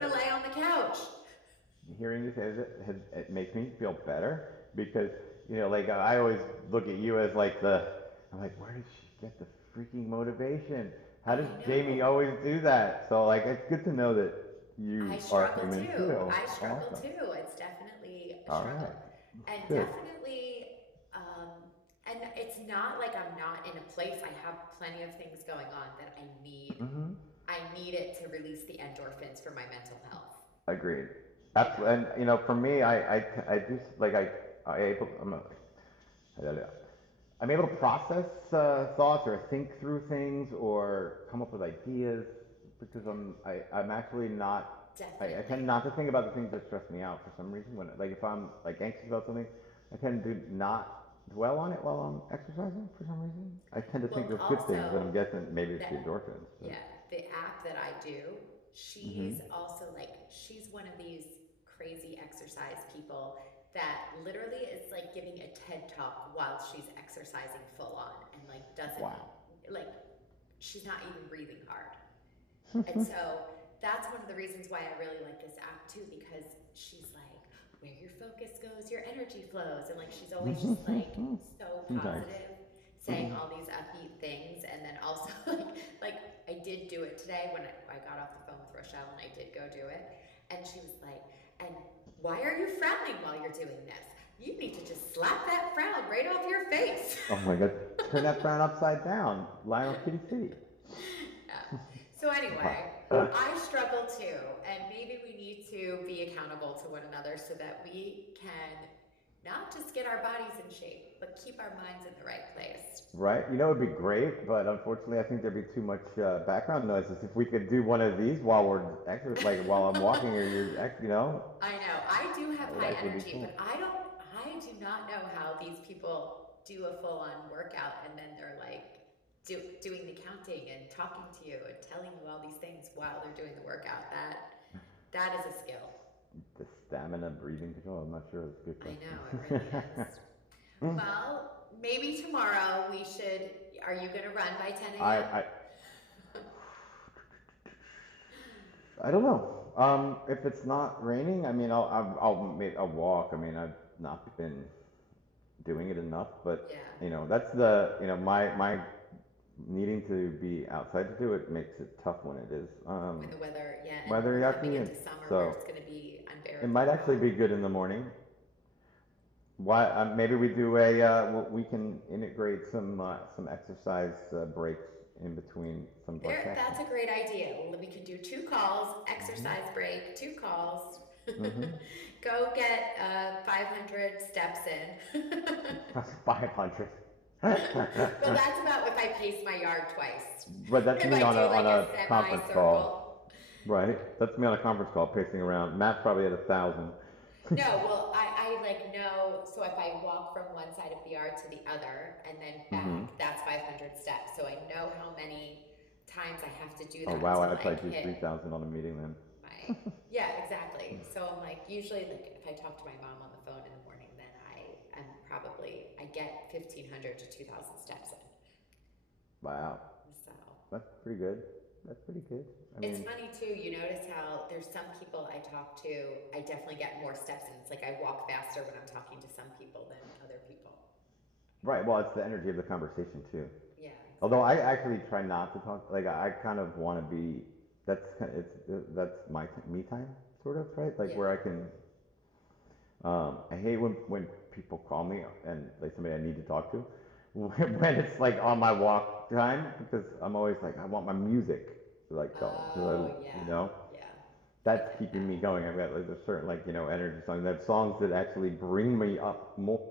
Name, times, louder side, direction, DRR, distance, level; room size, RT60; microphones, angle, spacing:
voice 1, 0.0-1.4 11.3-12.1 15.0-18.9 19.5-20.7 21.1-21.7 22.1-26.8 27.5-30.2 31.5-31.9 45.0-45.7 54.1-55.1 55.8-55.9 56.6-58.4 58.7-61.2 61.7-69.1 69.6-69.9 70.6-71.9 72.9-73.4 73.8-76.4 76.7-81.1 81.6-82.5 83.0-86.2 86.5-91.8 92.2-97.5 98.0-98.2 99.8-100.0 100.9-102.9 103.3-108.9 109.4-112.8 119.4-120.8 121.6-126.3 126.7-128.8 129.5-134.4 135.1-135.9 138.8-139.9 140.6-141.4 141.7-145.3 145.8-146.1 146.3-146.4 148.3-148.8 156.6-157.0 163.1-167.2 176.2-180.8 181.3-185.9 187.5-192.9 193.3-194.0 197.3-205.6 206.1-208.1 209.4-209.7 210.1-218.0 220.3-220.4 222.8-230.7 233.8-234.1 241.0-241.3 252.3-253.6 253.9-254.2 255.1-255.3, left 2 dB, 55° left, 4 dB, 4.9 m, -38 dB
voice 2, 1.8-4.4 4.7-5.1 5.5-7.9 8.3-9.3 9.7-10.9 11.2-14.3 14.8-16.3 16.6-16.8 18.5-18.9 19.3-19.4 19.7-19.9 26.8-27.2 30.7-31.1 31.5-34.3 34.6-35.4 36.4-36.7 37.4-42.2 42.9-44.6 45.2-49.5 50.0-50.9 51.3-54.4 54.7-56.7 59.0-59.4 69.0-69.2 72.7-73.1 80.1-81.4 81.9-82.2 83.1-83.4 97.3-97.7 98.1-100.5 100.8-101.1 102.6-102.7 103.1-103.3 113.1-121.4 122.7-123.5 136.6-140.1 140.8-141.0 145.0-145.5 145.8-145.9 146.5-147.1 147.7-148.4 148.8-154.7 155.6-156.6 157.0-158.9 159.7-163.3 164.1-164.9 165.3-165.5 166.6-168.1 169.6-174.8 175.2-176.5 179.4-179.5 181.4-181.7 185.9-186.9 187.4-188.4 190.6-192.8 193.6-197.6 202.7-203.1 207.1-209.1 209.6-209.9 219.4-219.8 220.7-221.4 221.9-222.4 222.7-223.0 230.0-230.2 231.6-233.5 234.2-237.4 237.9-240.1 240.4-241.7 243.0-246.8 247.3-251.6 252.1-253.7 254.6-259.8, left 1 dB, 25° left, 7 dB, 1.2 m, -32 dB
30.0 x 28.5 x 4.8 m, 1.0 s
head